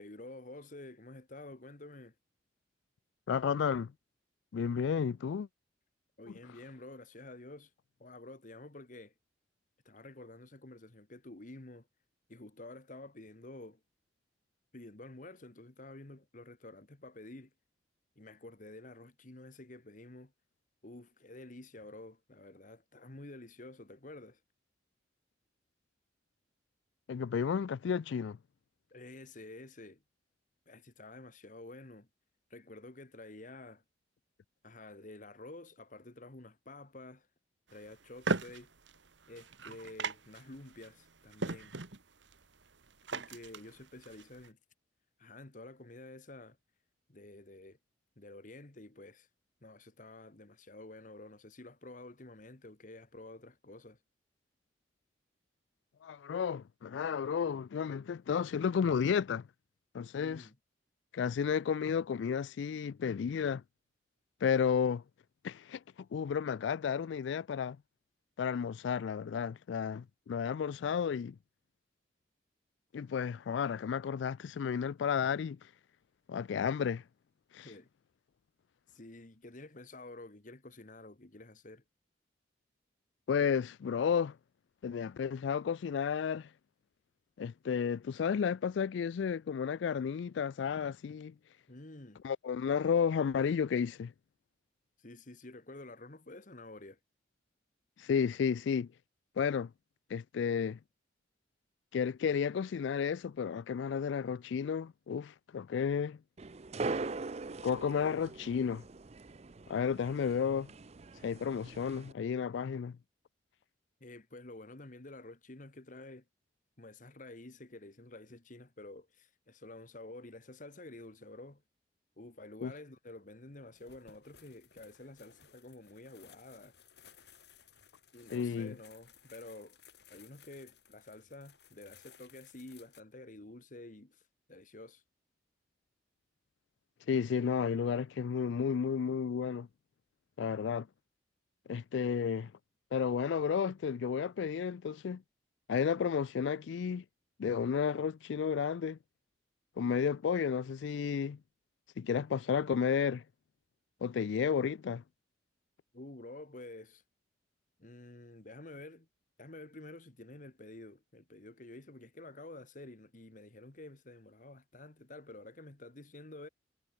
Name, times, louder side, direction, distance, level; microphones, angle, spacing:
voice 1, 0.0-2.1 6.2-7.7 8.0-9.1 9.8-11.9 12.3-13.8 14.7-17.5 18.2-20.3 20.8-24.4 28.9-30.0 30.7-32.1 32.5-33.8 34.6-37.3 37.7-38.7 39.3-41.8 43.1-44.6 45.2-46.6 47.1-47.8 48.2-49.3 49.6-54.0 60.2-60.6 77.6-77.9 78.9-81.8 91.7-92.2 95.0-97.0 114.0-116.3 116.8-121.6 122.2-126.7 128.1-129.8 130.1-134.2 134.5-135.0 155.9-157.0 157.8-159.1 159.4-166.5, left 2 dB, 45° left, 1.5 m, -50 dB
voice 2, 3.3-3.9 4.5-5.5 27.1-28.4 56.0-59.4 59.9-60.4 61.1-63.6 64.4-65.0 65.4-65.8 66.1-67.8 68.4-71.4 72.9-75.6 76.3-77.0 77.5-77.7 83.3-84.4 84.8-86.5 87.4-91.3 92.2-94.1 98.0-98.9 99.4-99.7 100.1-100.8 101.9-106.2 107.6-108.8 109.7-110.7 111.2-113.0 122.6-122.7 128.3-128.7 137.1-139.7 140.4-140.9 141.7-142.5 142.9-145.2 145.7-147.0 147.4-149.0 149.8-151.4 152.0-153.2 154.0-155.0, left 7 dB, 75° left, 0.3 m, -32 dB
sound 1, 37.7-44.5, right 3 dB, 75° right, 1.8 m, -40 dB
sound 2, 106.4-112.1, right 3 dB, 35° right, 0.6 m, -41 dB
sound 3, 123.7-133.0, left 8 dB, 60° left, 4.6 m, -60 dB
head